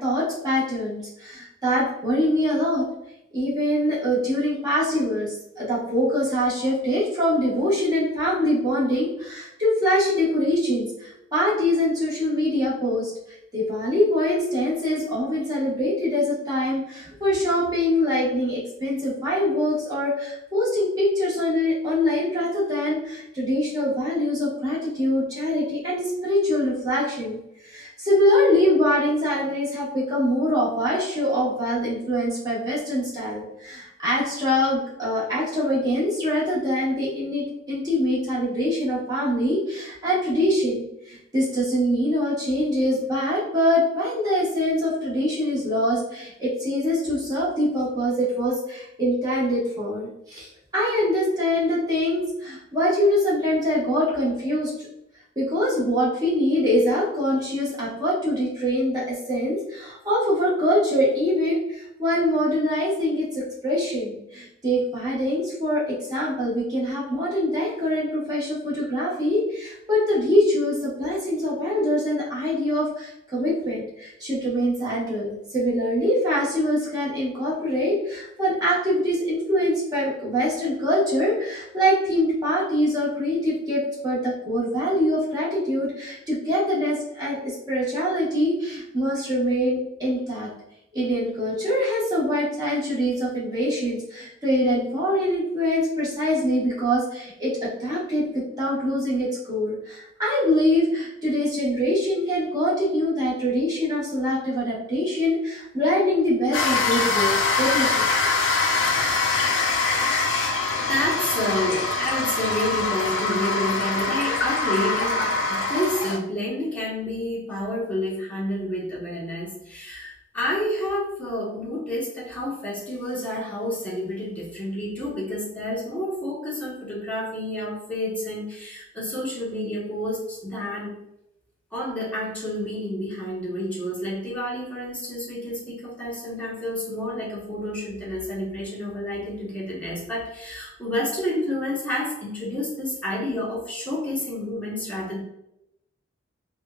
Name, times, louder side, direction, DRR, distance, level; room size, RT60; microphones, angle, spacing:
voice 1, 0.0-2.9 3.3-13.1 13.5-27.4 27.6-54.7 55.4-90.5 90.9-108.1, left 1 dB, 20° right, -7 dB, 1.1 m, -24 dB
sound 1, 106.5-116.2, left 3 dB, 70° left, 0.5 m, -23 dB
voice 2, 110.9-130.9 131.7-145.2, left 1 dB, 10° left, -6 dB, 0.9 m, -29 dB
3.5 x 2.2 x 2.2 m, 0.82 s
head